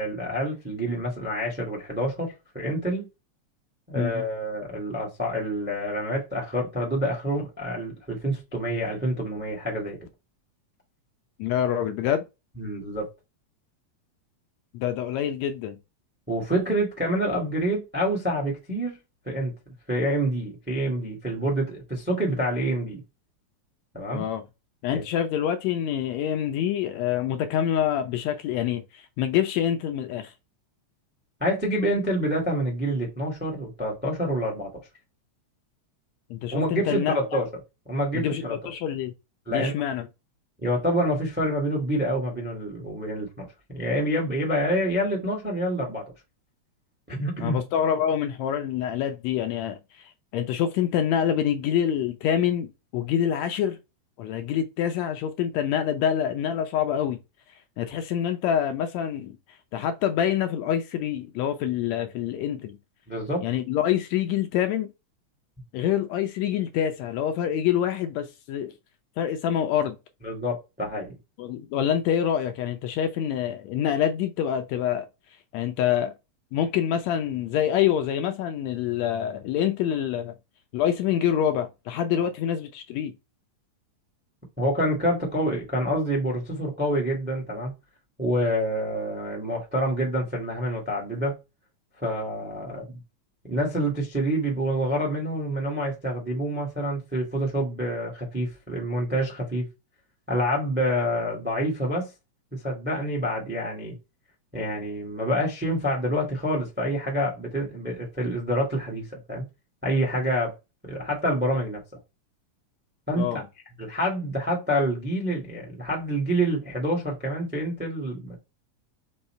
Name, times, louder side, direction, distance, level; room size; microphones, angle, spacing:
voice 1, 0.0-3.1 3.9-10.0 12.6-13.1 16.3-19.0 19.2-19.5 19.9-23.0 23.9-24.2 24.9-25.0 31.4-34.7 36.5-37.5 37.9-38.6 39.5-39.7 40.6-46.0 47.1-47.6 63.1-63.4 70.2-71.1 84.6-87.7 88.2-91.3 92.0-92.8 93.4-99.7 100.3-102.1 102.6-103.9 104.5-109.4 109.8-110.5 110.8-111.8 113.1-113.4 113.8-118.4, equal, 10° right, 0.5 m, -27 dB
voice 2, 11.4-12.2 14.7-15.8 24.1-24.5 24.8-30.3 36.3-37.2 38.1-39.1 39.5-40.1 47.4-53.8 54.2-57.2 57.8-59.4 59.7-62.8 63.4-64.9 65.7-68.7 69.2-70.0 71.4-75.1 75.5-76.1 76.5-80.3 80.7-83.1 113.1-113.4, left 9 dB, 80° left, 1.7 m, -26 dB
5.4 x 2.3 x 4.2 m
omnidirectional pair, 3.4 m